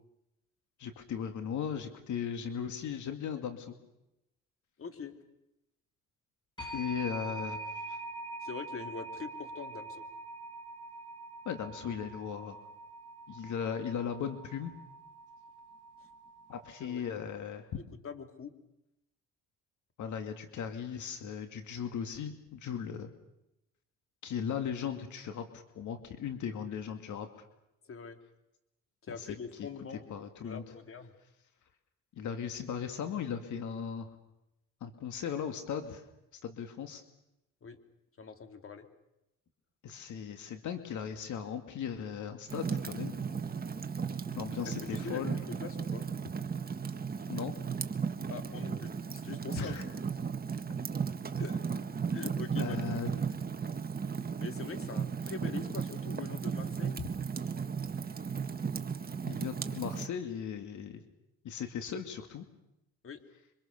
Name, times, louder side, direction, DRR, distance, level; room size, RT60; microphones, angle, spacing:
voice 1, 0.8-3.7 6.7-7.6 7.9-8.0 11.5-12.6 13.3-14.7 16.5-17.8 20.0-23.1 24.2-27.3 29.1-29.7 30.1-30.6 32.2-34.1 34.8-36.0 36.3-37.0 39.8-43.2 44.3-45.4 47.3-47.6 49.6-49.8 52.6-53.4 57.0-57.1 59.3-61.0 61.4-62.4, left 7 dB, 75° left, 7 dB, 2.4 m, -37 dB
voice 2, 4.8-5.1 8.4-10.1 16.8-17.0 18.0-18.5 27.9-28.2 29.0-30.0 30.4-31.1 37.6-37.8 38.2-38.9 44.8-45.2 45.5-46.1 48.3-49.8 51.4-51.6 52.1-52.8 54.4-57.0 63.0-63.2, left 5 dB, 45° left, 7 dB, 3.0 m, -43 dB
sound 1, 6.6-17.2, right 3 dB, 15° left, 7.6 m, -44 dB
Fire, 42.5-60.1, right 6 dB, 30° right, 1.7 m, -35 dB
27.0 x 25.0 x 6.8 m, 0.89 s
cardioid pair, 90°, 30 cm